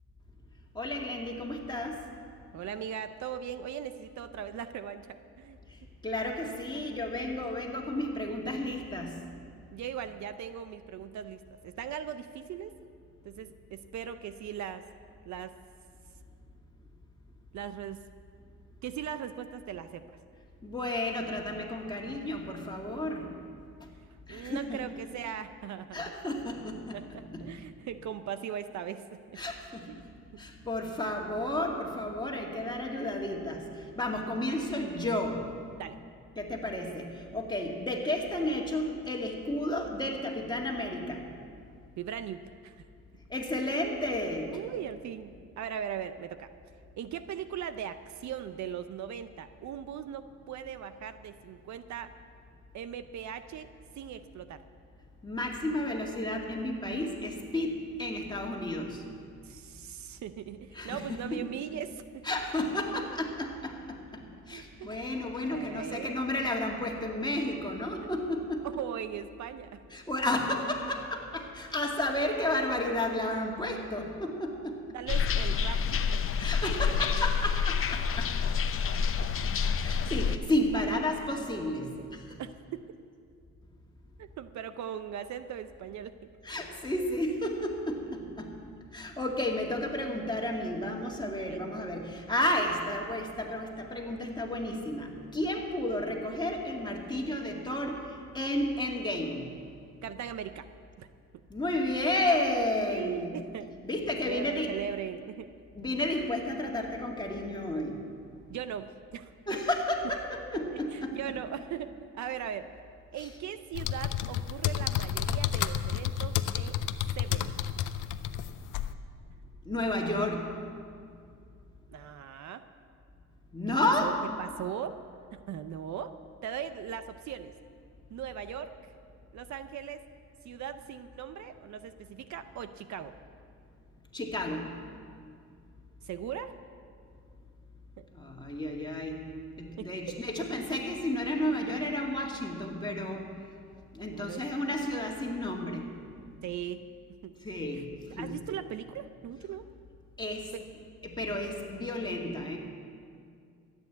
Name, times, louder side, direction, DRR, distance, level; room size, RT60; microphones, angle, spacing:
voice 1, 0.7-2.0 6.0-9.2 20.6-23.3 24.3-24.8 25.9-27.4 29.4-29.9 30.4-35.4 36.4-41.2 43.3-44.6 55.2-59.0 60.7-61.2 62.2-64.0 64.5-68.6 69.9-74.7 76.4-78.3 79.8-82.2 86.4-88.5 88.9-99.5 101.5-103.5 103.8-104.7 105.8-108.0 109.5-111.2 119.7-120.4 123.5-124.1 134.1-134.7 138.1-139.2 139.6-143.3 143.9-145.8 147.4-147.9 148.1-148.3 150.2-150.5 151.0-152.6, left 1 dB, 15° left, 0 dB, 2.2 m, -32 dB
voice 2, 2.5-5.6 9.7-12.9 13.2-14.9 15.2-15.6 17.5-18.1 18.8-20.2 23.9-26.1 26.9-29.4 29.9-30.0 35.7-36.0 42.0-42.8 44.5-46.5 47.0-52.1 52.7-53.7 53.9-54.6 59.4-62.3 64.5-64.9 65.5-66.2 68.0-68.1 68.6-69.8 74.0-74.1 74.9-76.3 79.0-79.2 80.7-80.9 82.4-83.0 84.2-86.2 91.4-91.6 100.0-100.7 101.0-101.1 102.5-103.7 104.2-105.5 108.5-109.3 110.9-112.7 113.1-116.8 117.1-117.6 121.9-122.6 124.0-124.1 124.4-125.0 125.3-126.2 126.4-127.5 128.1-128.9 129.3-130.0 130.4-133.1 136.0-136.6 138.0-138.1 139.8-140.5 144.1-144.7 146.4-146.9 147.2-147.4 147.7-147.8 148.2-149.7 150.5-150.6, right 9 dB, 65° right, 12 dB, 0.6 m, -39 dB
sound 1, 75.1-80.4, left 6 dB, 45° left, 0.7 m, -28 dB
sound 2, 113.7-118.9, left 10 dB, 90° left, 0.6 m, -31 dB
13.5 x 9.3 x 8.1 m, 2.3 s
cardioid pair, 90°, 30 cm